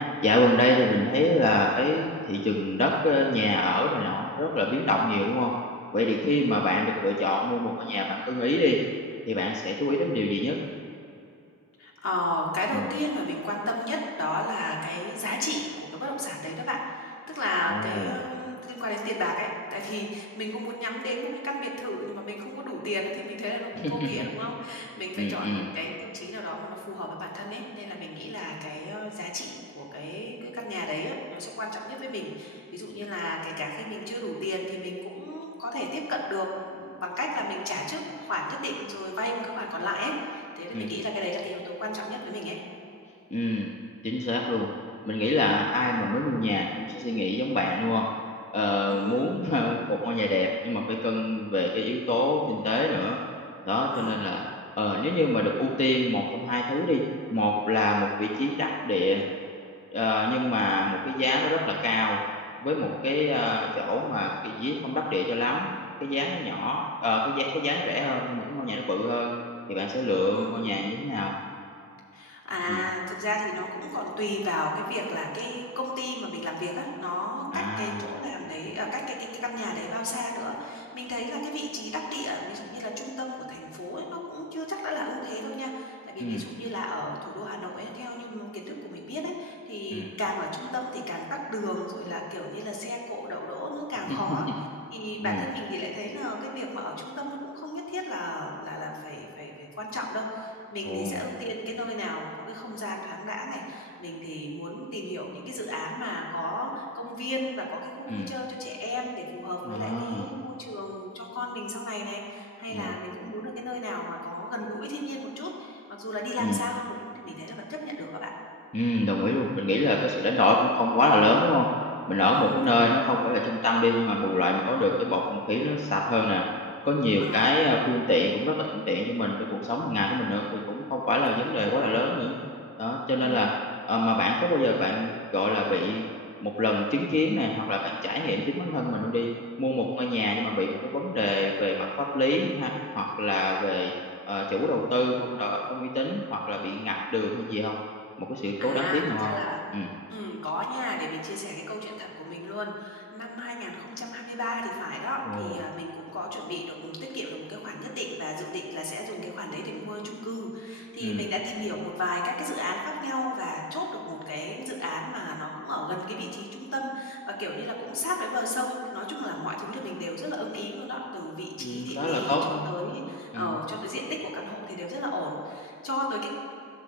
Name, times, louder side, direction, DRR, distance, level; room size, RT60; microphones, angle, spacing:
voice 1, 0.2-5.5 5.9-8.8 9.3-10.6 12.7-12.9 17.7-18.2 23.8-24.3 25.2-25.7 40.7-40.9 43.3-43.7 44.0-44.7 45.0-48.1 48.5-53.2 53.6-54.4 54.8-57.0 57.3-59.2 59.9-62.2 62.6-65.7 66.0-69.3 69.7-71.3 72.7-72.8 77.5-78.0 86.2-86.4 89.9-90.1 94.1-94.2 95.2-95.4 100.8-101.2 108.1-108.3 109.6-110.3 112.7-112.9 116.4-116.6 118.7-121.7 122.1-126.4 126.8-132.4 132.8-133.5 133.9-136.0 136.4-139.3 139.6-143.9 144.3-147.7 148.2-149.3 149.7-149.9 155.3-155.6 161.0-161.2 171.6-172.7 173.3-173.5, left 1 dB, 35° left, 1 dB, 0.9 m, -26 dB
voice 2, 11.8-42.6 48.9-49.3 53.9-54.2 70.3-70.8 72.1-118.3 122.3-122.7 127.2-127.5 133.2-133.4 148.6-149.6 150.1-176.3, left 1 dB, 70° left, -1 dB, 2.4 m, -33 dB
14.5 x 8.5 x 7.1 m, 2.7 s
head